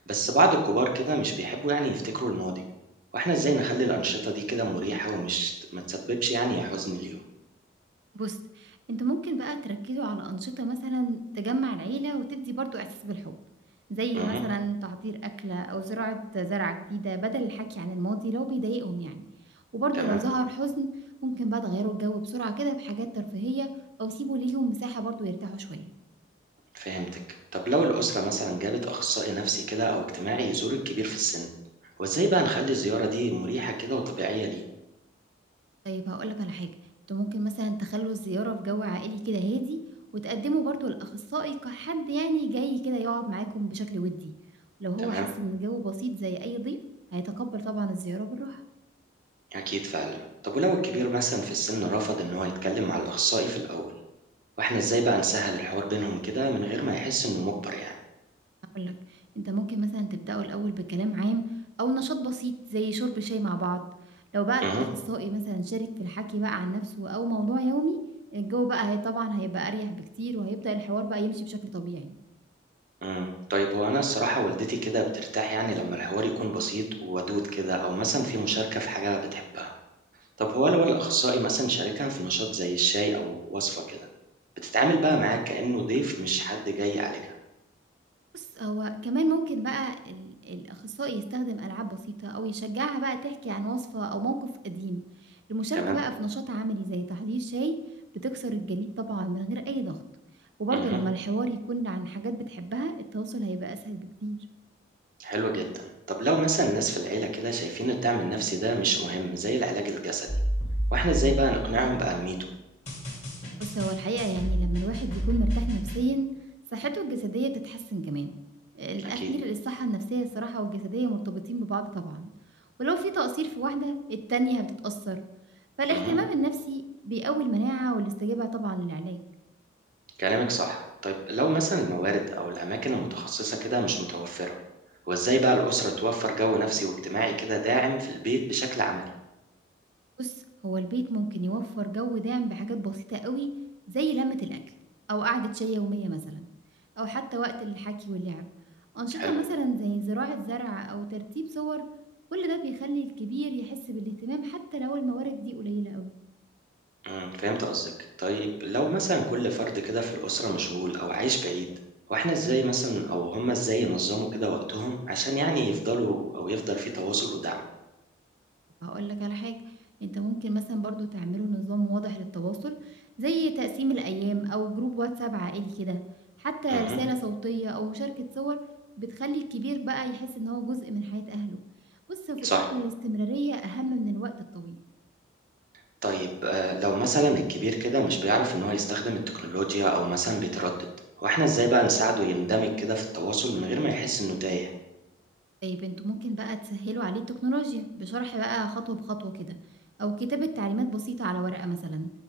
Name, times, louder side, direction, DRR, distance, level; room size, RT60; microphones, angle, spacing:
voice 1, 0.1-2.5 3.1-7.2 14.1-14.4 20.0-20.2 26.7-27.2 27.5-31.5 32.0-34.6 45.0-45.3 49.5-53.9 54.6-57.9 64.6-64.8 73.0-79.7 80.4-84.1 84.6-87.4 95.8-96.0 100.7-101.0 105.2-110.3 110.9-112.5 119.0-119.3 125.9-126.1 130.2-134.6 135.1-139.0 149.1-149.3 157.0-157.9 158.2-161.6 162.1-167.6 176.7-177.0 182.4-182.6 186.0-190.8 191.2-194.7, right 2 dB, 45° right, 4 dB, 0.9 m, -27 dB
voice 2, 8.1-13.3 13.9-19.2 19.7-20.9 21.2-23.7 24.0-25.9 35.8-36.7 37.1-39.8 40.1-44.3 44.8-46.8 47.1-48.6 58.7-58.9 59.4-61.4 61.8-63.9 64.3-64.7 65.1-68.0 68.3-72.2 88.3-95.0 95.5-97.8 98.2-100.0 100.6-104.4 113.6-116.3 116.7-118.3 118.7-122.3 122.8-125.2 125.8-129.2 140.2-140.3 140.6-143.5 143.9-144.6 145.1-146.5 147.0-148.5 148.9-151.8 152.3-156.1 168.8-169.6 170.0-172.8 173.2-176.0 176.4-178.6 179.0-181.6 182.1-184.8 195.6-199.6 200.0-202.1, right 2 dB, 60° right, 10 dB, 0.5 m, -30 dB
sound 1, 110.3-112.1 112.9-116.0, equal, 35° left, 2.7 m, -29 dB
10.0 x 4.8 x 3.5 m, 0.91 s
head